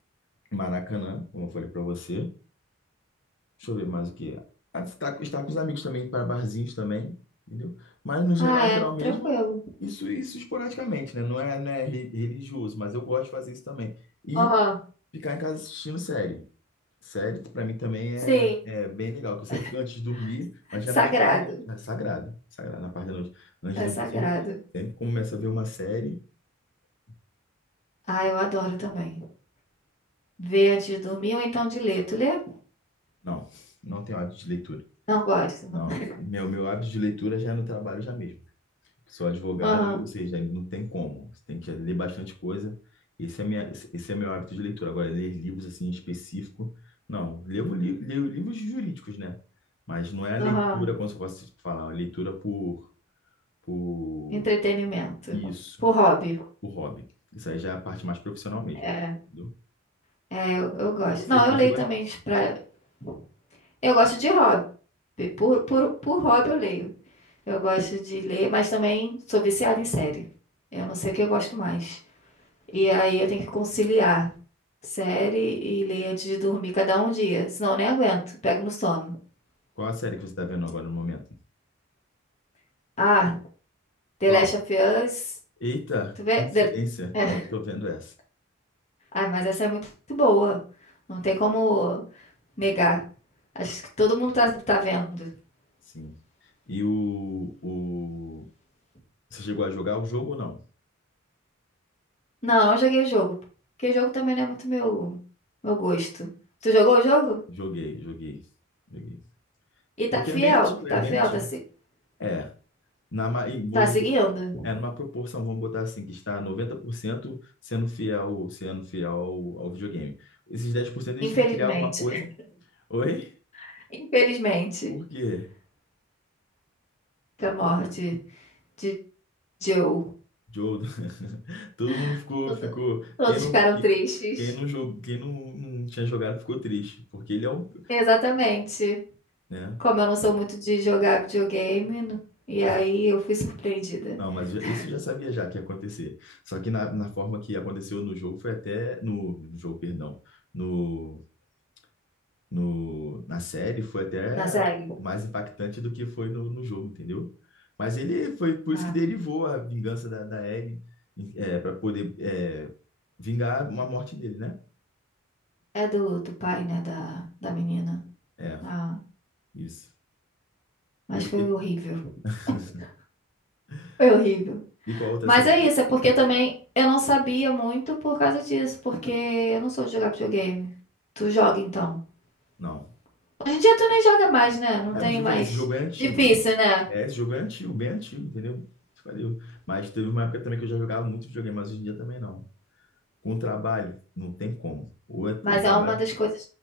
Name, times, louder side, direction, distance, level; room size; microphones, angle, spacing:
voice 1, 0.5-2.3 3.6-4.4 4.7-7.2 7.5-9.4 9.8-14.0 14.2-14.5 15.1-16.4 17.0-22.3 22.6-24.3 24.7-26.2 33.2-34.8 35.7-38.3 39.1-42.8 43.2-46.7 47.1-49.4 49.9-52.8 53.7-54.5 55.3-55.8 56.6-57.0 57.3-58.8 59.3-59.5 61.1-61.8 79.8-81.2 84.3-84.5 85.6-88.1 95.9-96.1 96.7-98.4 99.3-100.6 107.6-108.4 108.9-109.2 110.1-111.5 112.2-112.5 113.1-114.1 114.6-117.4 117.6-120.1 120.5-122.3 122.9-123.3 124.9-125.5 130.5-133.6 134.4-137.8 139.5-139.8 144.2-151.2 152.5-154.7 155.0-157.3 157.8-160.8 161.2-162.7 163.2-164.6 168.4-168.7 169.5-169.9 171.1-171.5 172.2-172.7 173.7-174.0 174.9-175.5 182.6-182.9 184.9-186.3 186.9-188.7 189.0-192.4 193.2-196.0, left 2 dB, 60° left, 1.3 m, -31 dB
voice 2, 8.4-9.6 14.3-14.8 18.3-18.6 19.5-19.6 21.0-21.6 23.8-24.6 28.1-29.2 30.4-32.4 35.1-36.1 39.6-40.0 50.4-50.9 54.3-55.4 55.8-56.4 58.8-59.2 60.3-62.5 63.0-63.1 63.8-64.6 65.2-66.9 67.5-70.3 70.7-72.0 72.7-74.3 75.0-79.2 83.0-83.4 84.2-85.2 86.2-86.7 87.1-87.4 89.1-89.8 90.1-90.6 91.1-92.0 92.6-93.0 93.6-95.3 102.4-103.4 103.8-105.2 105.6-106.3 106.6-107.4 110.0-111.4 113.7-114.6 121.2-122.0 124.0-124.9 127.4-128.2 128.8-128.9 129.6-130.0 131.9-132.1 133.2-134.4 137.9-139.0 139.8-142.2 142.5-144.2 144.6-144.8 154.4-154.9 158.7-159.0 165.7-168.0 168.6-169.0 171.1-172.0 174.0-174.6 175.3-180.7 181.2-182.0 183.4-185.4 186.0-186.9 195.4-196.3, equal, 30° left, 2.1 m, -23 dB
5.9 x 5.5 x 3.6 m
head